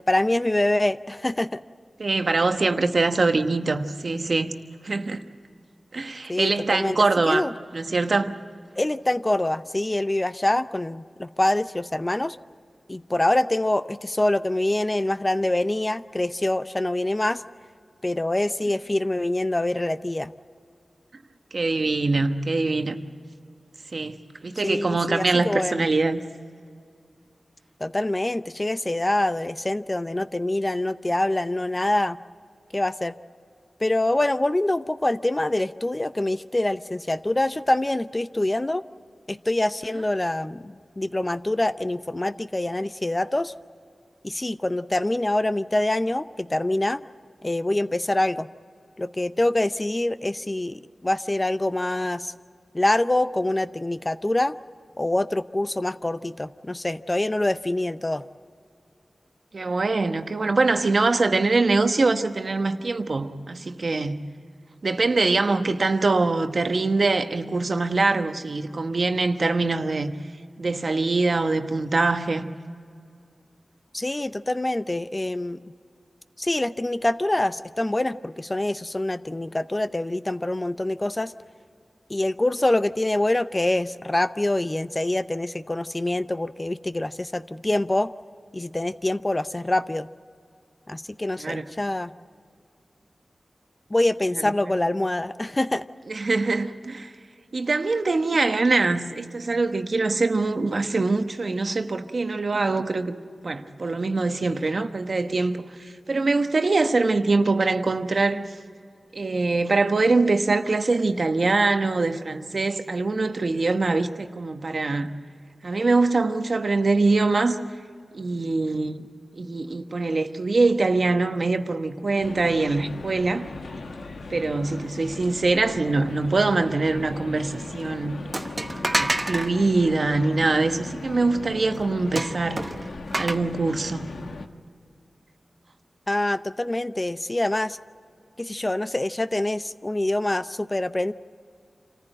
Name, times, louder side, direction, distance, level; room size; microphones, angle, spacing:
voice 1, 0.1-1.6 6.3-7.0 7.3-7.5 8.8-12.4 12.9-17.4 18.0-20.3 24.6-25.8 27.8-32.2 32.7-33.1 33.8-38.8 39.3-43.5 44.2-47.0 47.4-48.5 49.0-52.3 52.7-54.6 55.0-58.2 73.9-75.7 76.4-81.3 82.1-88.1 88.5-90.1 90.9-92.1 93.9-95.9 136.1-137.8 138.4-141.1, left 1 dB, 25° left, 0.6 m, -25 dB
voice 2, 2.0-4.5 4.8-5.2 5.9-7.5 7.7-8.3 21.5-23.0 23.9-24.1 24.4-26.2 59.5-64.2 64.8-70.1 70.6-72.5 91.4-91.7 94.3-94.8 96.1-97.1 97.5-103.2 103.4-105.6 106.1-108.5 109.1-115.1 115.6-117.6 118.1-119.0 119.3-123.5 124.3-128.2 128.9-132.7 133.2-134.1, right 3 dB, 60° right, 1.1 m, -23 dB
sound 1, 122.2-134.5, left 3 dB, 90° left, 1.3 m, -38 dB
sound 2, 128.3-129.5 132.2-133.4, right 2 dB, 30° right, 1.1 m, -27 dB
27.0 x 15.0 x 8.9 m
wide cardioid pair, 65°, 0 cm